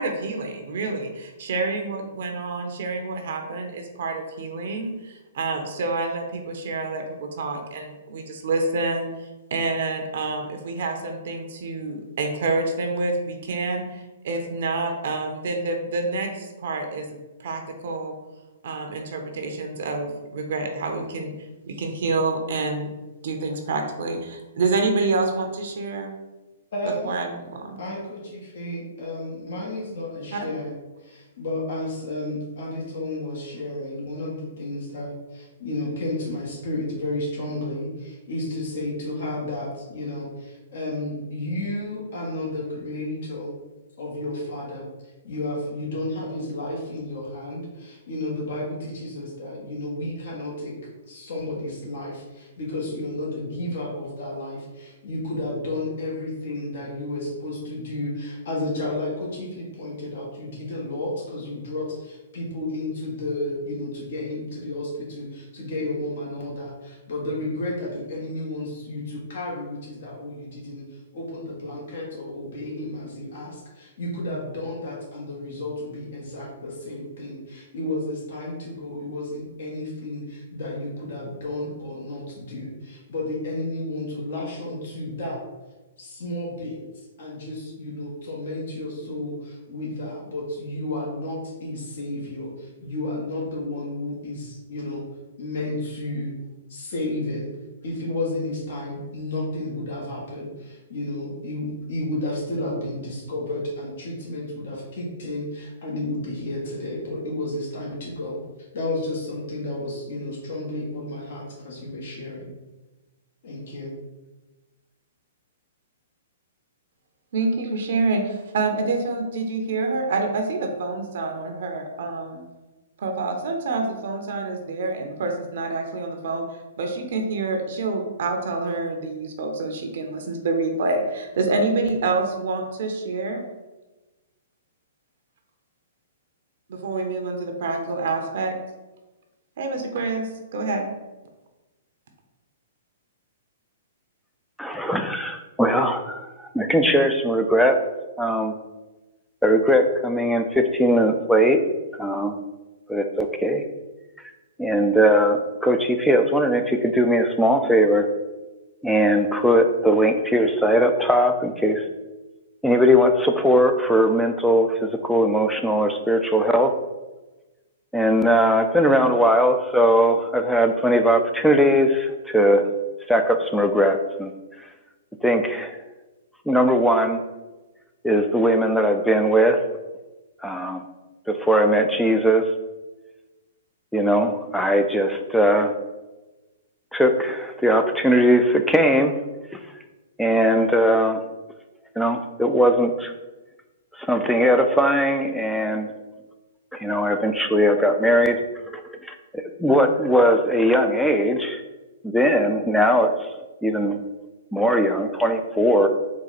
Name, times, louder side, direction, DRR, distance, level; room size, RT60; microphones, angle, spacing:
voice 1, 0.0-9.1 9.5-17.1 17.4-18.1 18.6-21.3 21.7-22.9 23.2-26.1 27.0-27.8 30.3-30.4 117.3-122.4 123.0-126.5 126.8-133.4 136.7-138.6 139.6-140.9, right 3 dB, 65° right, 4 dB, 0.6 m, -27 dB
voice 2, 26.7-27.1 27.8-30.7 31.0-43.5 44.0-44.8 45.2-85.4 86.0-95.0 95.4-96.3 96.7-97.5 97.8-108.4 108.7-112.5 113.4-113.9, left 1 dB, 60° left, -4 dB, 1.3 m, -32 dB
voice 3, 144.6-147.8 148.2-148.5 149.4-151.6 152.0-152.4 152.9-153.6 154.6-158.1 158.8-161.8 162.6-166.7 167.9-172.7 173.1-174.3 175.2-175.8 176.5-177.2 178.0-179.6 180.4-180.8 181.3-182.5 183.9-185.7 186.9-189.1 189.5-189.6 190.2-191.2 192.0-193.1 193.9-195.9 196.7-201.6 202.0-203.3 203.6-204.0 204.5-205.9, equal, ahead, 5 dB, 0.4 m, -19 dB
4.2 x 2.4 x 4.0 m, 1.1 s
hypercardioid pair, 120°, 0 cm